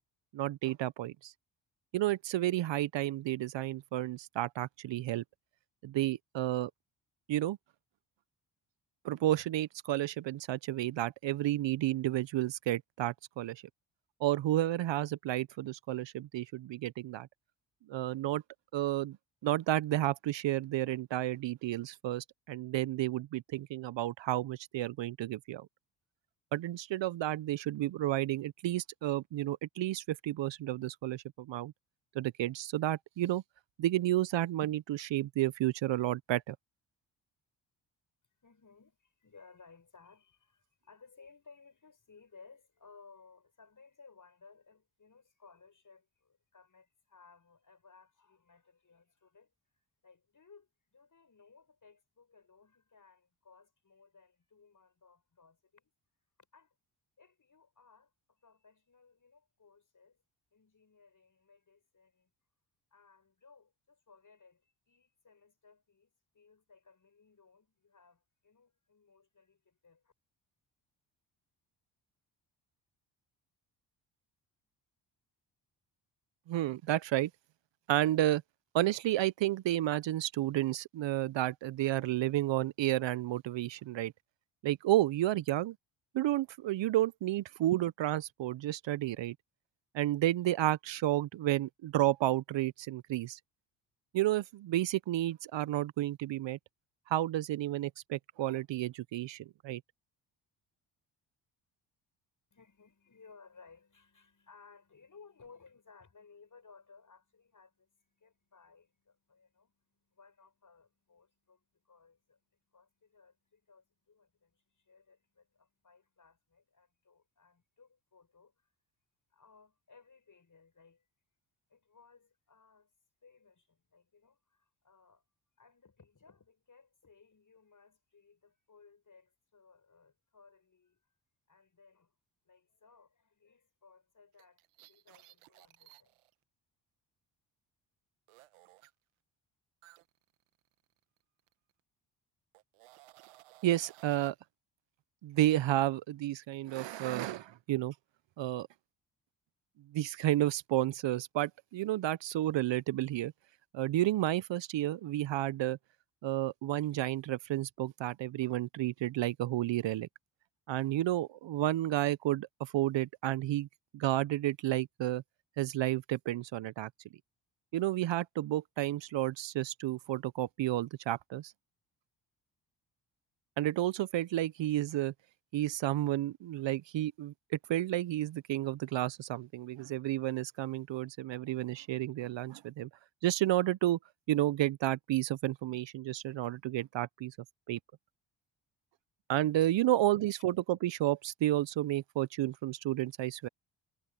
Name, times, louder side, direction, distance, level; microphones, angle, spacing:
voice 1, 0.3-1.3 1.9-5.2 5.8-6.7 7.3-7.6 9.0-13.6 14.2-17.3 17.9-18.4 18.7-19.2 19.4-25.7 26.5-31.7 32.1-33.4 33.8-36.6 76.5-77.3 77.9-78.4 78.7-84.1 84.6-85.8 86.1-89.3 89.9-93.4 94.1-96.6 97.1-99.8 143.6-144.3 145.2-147.9 148.4-148.7 149.9-153.3 153.7-155.8 156.2-160.1 160.7-163.7 163.9-165.2 165.6-166.9 167.7-171.5 173.6-175.1 175.5-177.3 177.7-182.9 183.2-184.0 184.3-187.4 187.7-187.8 189.3-193.5, right 14 dB, 60° right, 0.8 m, -31 dB
voice 2, 38.4-55.9 56.4-56.7 57.2-60.2 60.5-62.3 62.9-70.1 102.5-118.7 119.3-121.1 121.7-122.9 123.2-125.2 125.6-131.0 131.5-132.1 132.4-134.6 134.9-136.2, left 4 dB, 40° left, 7.8 m, -61 dB
sound 1, 134.3-136.3 138.3-138.9 139.8-141.2 141.5-141.7 142.5-144.4 145.3-145.6, right 17 dB, 85° right, 1.6 m, -59 dB
supercardioid pair, 55°, 50 cm